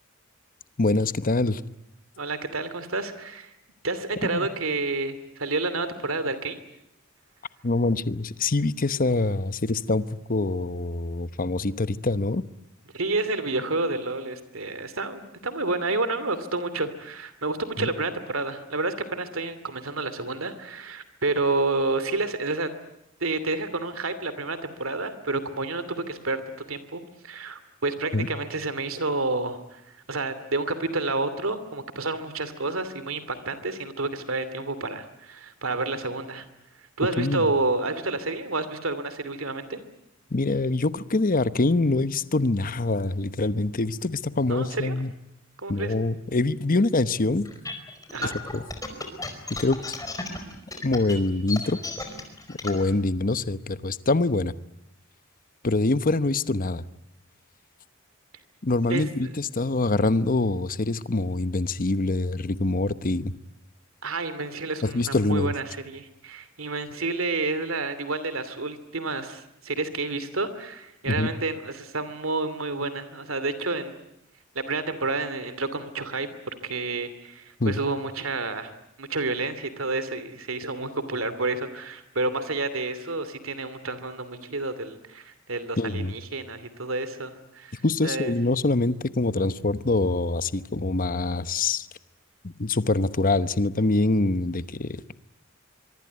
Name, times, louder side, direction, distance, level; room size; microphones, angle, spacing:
voice 1, 0.8-1.6 4.2-4.5 7.6-12.4 17.8-17.9 28.1-28.3 37.2-37.4 40.3-45.1 45.7-47.5 48.2-48.6 49.5-50.0 50.8-51.8 52.5-54.5 55.6-56.8 58.6-63.3 64.8-65.5 71.1-71.3 77.6-77.8 85.8-86.2 87.8-91.9 92.4-95.1, left 2 dB, 45° left, 1.0 m, -25 dB
voice 2, 2.2-3.5 3.8-6.6 12.9-22.7 23.2-36.5 37.0-39.8 44.5-44.9 45.6-45.9 48.1-48.3 58.9-59.3 64.0-73.9 74.5-76.3 76.6-78.7 79.0-88.3, right 3 dB, 85° right, 2.6 m, -29 dB
sound 1, 47.4-52.8, left 2 dB, 15° left, 4.8 m, -34 dB
25.0 x 24.0 x 9.4 m
head